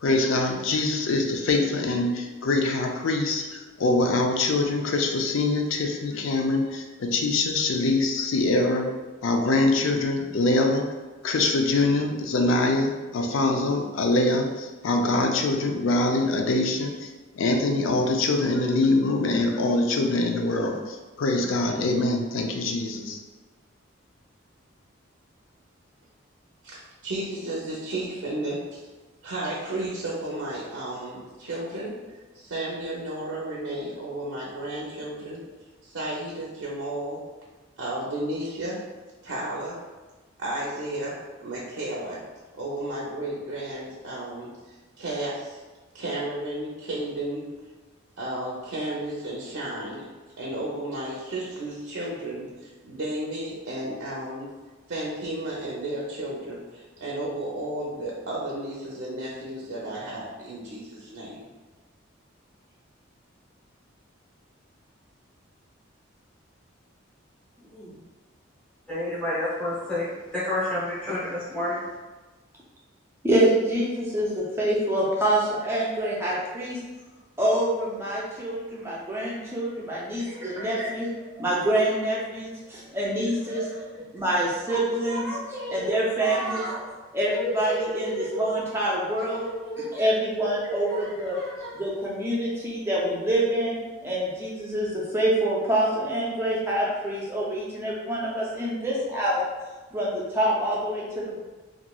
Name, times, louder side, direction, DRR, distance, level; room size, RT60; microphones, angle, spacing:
voice 1, 0.0-8.9 9.2-10.8 11.2-17.1 17.4-23.2, left 2 dB, 75° left, 3 dB, 0.4 m, -24 dB
voice 2, 26.6-28.8 29.2-35.4 35.8-37.2 37.8-38.8 39.2-39.8 40.4-42.2 42.6-45.6 45.9-47.5 48.2-50.1 50.4-54.5 54.9-61.4, right 1 dB, 75° right, -5 dB, 0.5 m, -33 dB
voice 3, 67.6-68.0 80.2-80.9 81.2-81.6 82.6-83.1 83.4-84.1 84.7-86.9 87.2-88.6 89.0-90.0 90.4-92.0, equal, 30° left, -11 dB, 1.4 m, -34 dB
voice 4, 68.9-71.8, left 1 dB, 5° left, -11 dB, 0.8 m, -29 dB
voice 5, 73.2-76.8 77.4-81.1 81.4-83.6 84.1-85.2 85.7-86.6 87.1-89.4 89.9-91.4 91.8-93.8 94.0-99.4 99.9-101.4, right 1 dB, 10° right, -6 dB, 0.4 m, -26 dB
3.0 x 2.4 x 2.2 m, 1.3 s
head